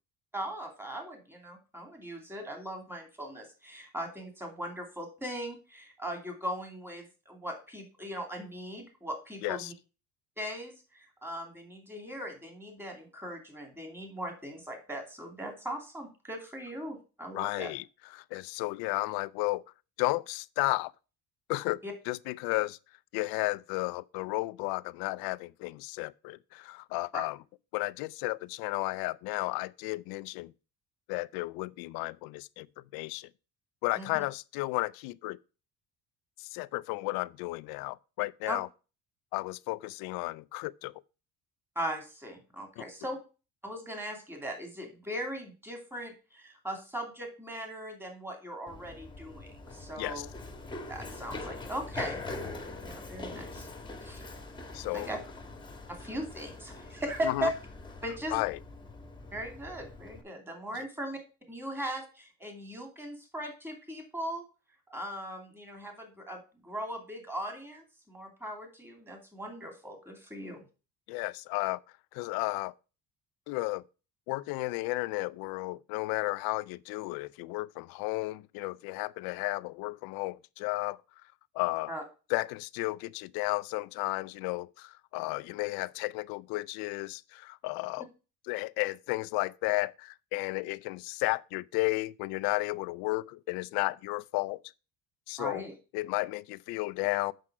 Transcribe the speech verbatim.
off. I would, you know, I would use it. I love mindfulness. I think it's a wonderful thing. Uh, you're going with what people, you know, a need, what people Yes. need days. Um, they need to hear it. They need that encouragement. They need more things like that. So that's awesome. Good for you. I love that. Right. And so, yeah, I'm like, well, don't stop Yeah. just because you had the the roadblock of not having things separate. Right. Um, when I did set up the channel I have now, I did mention that there would be mindfulness information, but I kind Hmm. of still want to keep it separate from what I'm doing now. Right Oh, now, I was focusing on crypto. I see. Okay. Mhm. So I was going to ask you that. Is it very different a subject matter than what you're already doing? So Yes. that sounds like okay. Yeah, very nice. I So, got a few things. mhm, Which is right. very good, very good. The more information you have and you can spread to people, um, you know, have a, gr- a grow a big audience, more power to you. That's wonderful. Good for you. Yes. Uh, because uh, uh, working in the internet world, no matter how you do it, if you work from home, you know, if you happen to have a work from home job, uh, Uh, that can still get you down sometimes. You know, uh, you may have technical glitches, uh, a- and things like that, and it can sap your day when you're not able to work, and it's not your fault. So right. it might make you feel down.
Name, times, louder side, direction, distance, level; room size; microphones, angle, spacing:
voice 1, 0.3-9.7 10.4-17.7 21.8-21.9 27.1-27.2 33.9-34.2 38.5-38.6 41.8-43.2 43.6-50.3 50.9-53.7 54.0-54.3 54.9-55.2 55.9-57.5 58.0-58.4 59.3-61.2 61.5-64.4 64.9-70.6 81.9-82.0 95.4-95.7, equal, 5° right, 2.5 m, -39 dB
voice 2, 9.4-9.7 17.3-17.8 18.1-19.6 20.0-20.9 21.5-21.8 22.1-22.8 23.1-27.4 27.7-30.5 31.1-33.3 33.8-35.4 36.4-38.7 39.3-41.0 42.8-42.9 50.0-50.3 54.7-55.1 57.2-57.5 58.3-58.6 71.1-71.8 72.1-72.7 73.5-73.8 74.3-81.0 81.5-81.9 82.3-88.1 88.4-94.6 95.3-95.6 95.9-97.3, left 22 dB, 90° left, 0.5 m, -33 dB
Run, 48.7-60.2, left 2 dB, 15° left, 1.3 m, -43 dB
7.6 x 5.6 x 4.7 m
cardioid pair, 120°, 35 cm